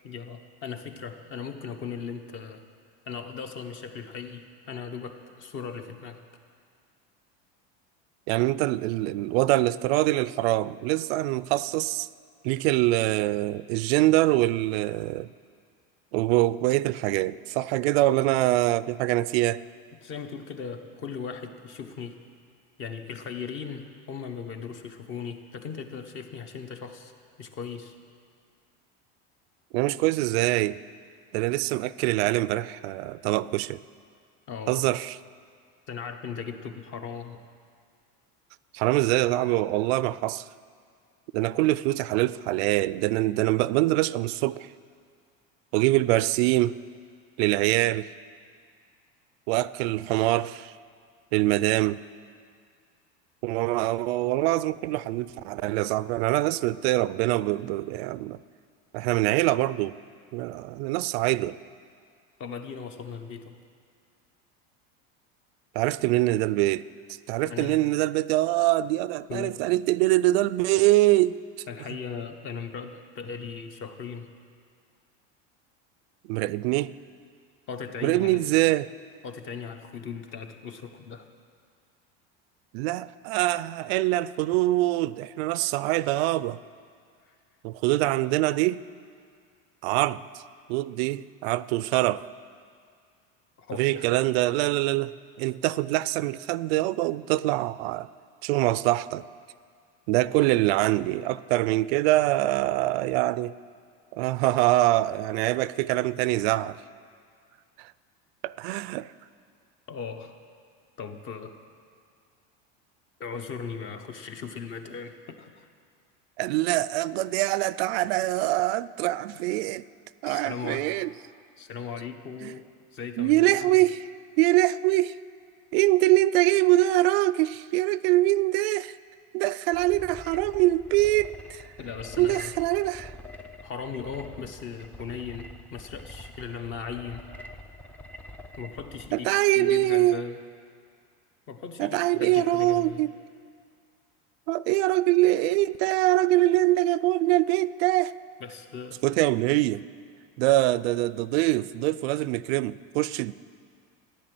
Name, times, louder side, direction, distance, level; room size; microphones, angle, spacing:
voice 1, 0.0-2.6 3.1-6.2 19.9-22.2 22.8-27.1 27.4-27.9 34.5-34.9 35.9-37.4 62.4-63.6 67.4-67.8 69.3-69.6 71.7-74.3 77.7-78.4 79.2-81.3 87.3-87.4 93.6-94.1 109.9-110.4 111.0-111.6 113.2-115.7 119.3-119.4 120.3-120.9 121.6-123.8 131.8-132.5 133.6-137.3 138.6-140.4 141.5-143.0 148.4-149.0, left 6 dB, 40° left, 1.2 m, -38 dB
voice 2, 8.3-12.1 12.4-15.3 16.1-19.6 29.7-30.8 31.3-33.8 34.7-35.2 38.7-40.4 41.3-44.7 45.7-46.8 47.4-48.1 49.5-50.7 51.3-52.0 53.4-58.4 58.9-60.0 60.3-61.6 65.7-66.9 67.3-71.4 76.3-76.9 78.0-78.9 82.7-86.6 87.6-88.8 89.8-90.2 90.7-92.3 93.8-95.1 95.4-98.1 98.4-99.2 100.1-103.5 104.1-106.8 107.8-107.9 108.4-109.1 116.4-119.8 120.2-121.1 122.4-122.5 123.2-124.1 124.4-125.2 125.7-129.0 129.3-131.6 132.2-133.1 139.1-140.2 141.8-143.1 144.5-148.1 149.0-149.8 150.4-153.3, right 17 dB, 75° right, 0.5 m, -24 dB
sound 1, 129.7-139.2, left 1 dB, 5° left, 0.5 m, -45 dB
14.5 x 10.5 x 7.8 m
supercardioid pair, 150°, 31 cm